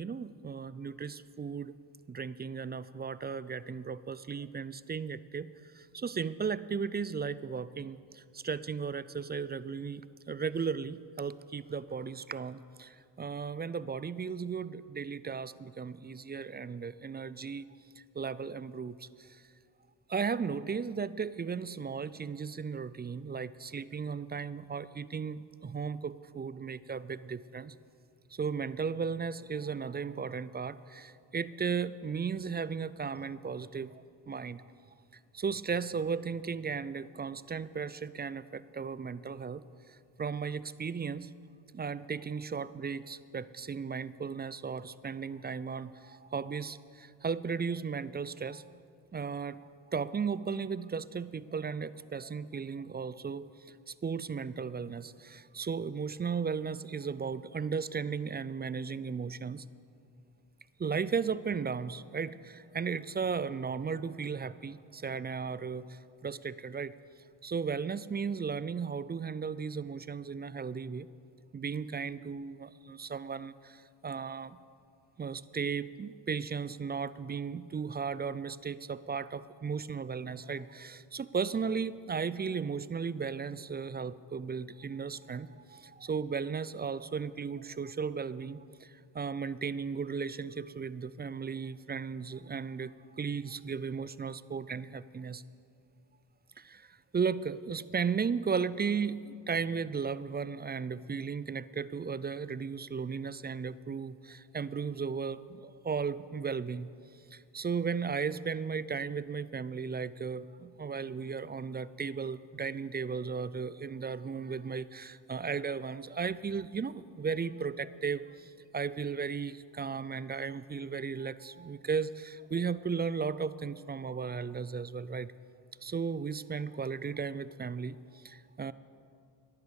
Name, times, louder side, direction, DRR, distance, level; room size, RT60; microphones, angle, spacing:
voice 1, 0.0-1.7 2.1-5.5 5.7-10.0 10.3-17.6 18.1-19.4 20.1-27.7 28.3-34.6 35.3-39.6 40.2-41.3 41.7-48.6 49.1-49.6 49.9-53.5 53.9-59.6 60.8-67.0 67.4-71.1 71.5-74.6 75.2-95.4 96.6-106.9 107.3-125.3 125.8-128.7, right 5 dB, 20° right, 17 dB, 0.4 m, -35 dB
11.5 x 10.5 x 7.0 m, 2.4 s
supercardioid pair, 45°, 48 cm